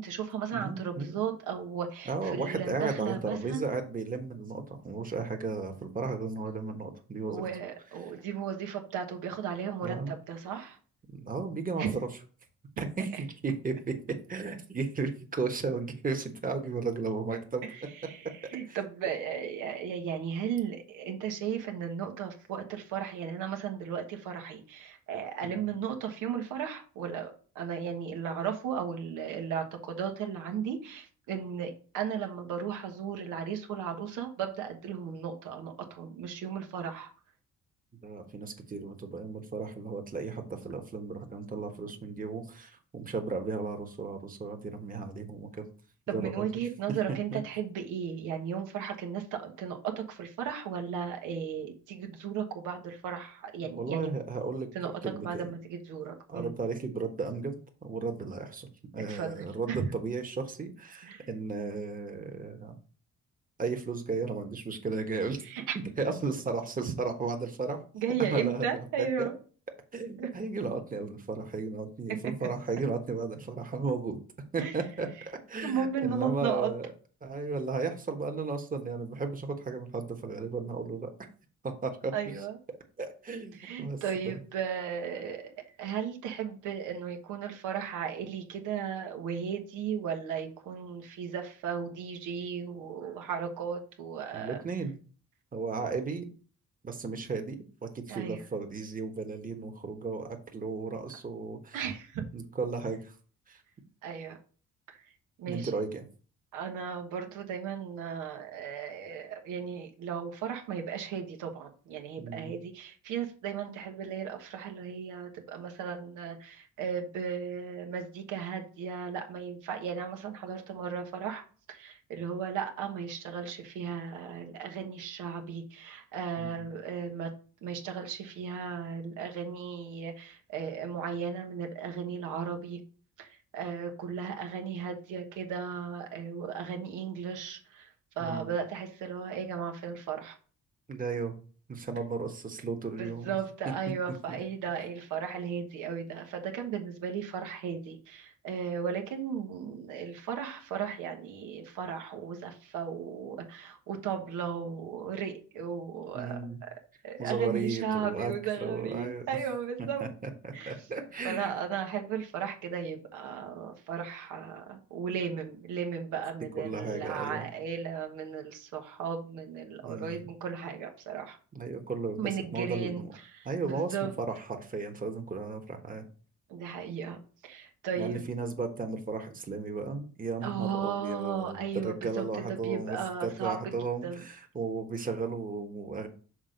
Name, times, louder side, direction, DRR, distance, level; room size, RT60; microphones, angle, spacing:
voice 1, 0.0-3.6 7.3-10.8 11.8-12.0 13.1-13.2 17.6-37.1 46.1-54.2 54.7-56.5 59.0-59.8 61.0-61.3 65.4-65.8 67.9-69.4 70.2-70.3 72.4-72.5 74.6-74.8 75.6-76.7 82.1-82.6 83.5-94.6 98.1-98.4 101.7-102.2 104.0-104.4 104.9-105.1 105.4-105.7 106.5-121.4 121.7-127.3 127.6-132.8 133.2-140.4 143.0-156.4 157.0-160.1 160.5-160.9 161.2-171.4 172.2-174.1 176.5-178.2 180.4-183.7 184.0-184.2, right 7 dB, 90° right, 4 dB, 1.3 m, -35 dB
voice 2, 0.5-1.2 2.1-7.4 9.8-10.1 11.1-11.9 12.8-13.7 14.3-17.6 18.7-18.8 25.4-25.6 38.0-45.7 46.1-46.5 47.3-47.4 53.6-54.7 55.0-55.5 56.3-58.7 58.9-62.7 63.6-65.4 65.7-67.8 68.3-69.3 69.9-74.2 74.5-75.1 75.5-76.9 77.2-81.3 81.6-82.1 83.0-84.0 84.2-84.4 94.3-94.9 95.5-96.3 96.8-101.8 102.3-103.1 103.5-103.6 105.5-106.0 112.2-112.5 126.4-126.6 138.2-138.5 140.9-141.3 141.7-143.4 156.1-156.6 157.2-158.3 158.6-159.3 160.0-161.5 166.6-167.5 169.8-170.2 171.5-173.1 173.4-176.0 178.0-181.6 181.8-186.1, right 4 dB, 30° right, 4 dB, 1.3 m, -35 dB
6.3 x 3.7 x 5.2 m, 0.39 s
cardioid pair, 90°, 30 cm